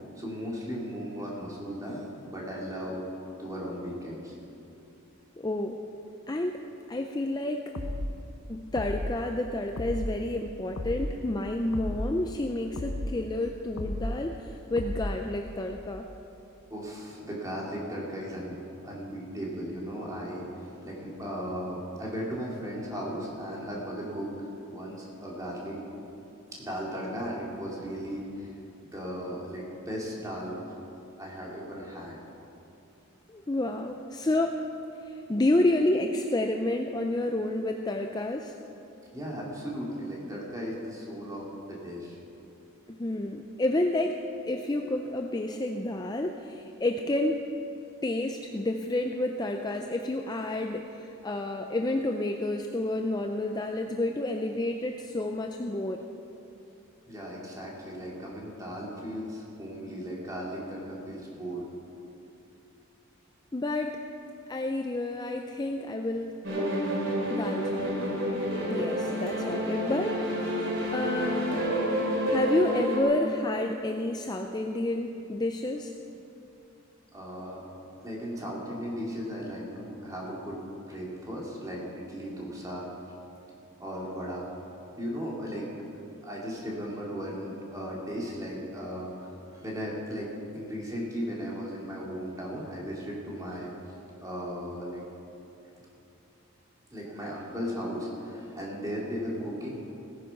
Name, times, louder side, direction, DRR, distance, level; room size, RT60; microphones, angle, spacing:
voice 1, 0.2-3.0 3.4-4.3 16.7-18.6 18.8-25.8 26.5-28.5 28.8-30.6 31.2-32.2 39.1-42.2 57.1-61.6 77.1-77.7 78.0-80.6 80.9-82.9 83.8-84.5 85.0-85.7 86.2-93.7 94.2-95.0 96.9-99.7, equal, 15° right, -4 dB, 2.7 m, -36 dB
voice 2, 5.4-5.8 6.3-7.6 8.5-16.1 33.3-34.6 35.0-38.5 42.9-47.4 48.0-56.0 63.5-63.9 64.5-66.9 67.3-68.4 68.7-70.2 70.9-71.6 72.3-75.9, left 1 dB, 20° left, 4 dB, 0.4 m, -30 dB
sound 1, 7.7-8.1 8.8-9.2 9.8-10.2 10.8-11.2 11.7-12.1 12.8-13.2 13.8-14.2 14.8-15.2, left 1 dB, 80° left, 1.0 m, -33 dB
sound 2, 66.4-73.0, equal, 55° right, 3.2 m, -29 dB
17.5 x 9.8 x 5.9 m, 2.8 s
head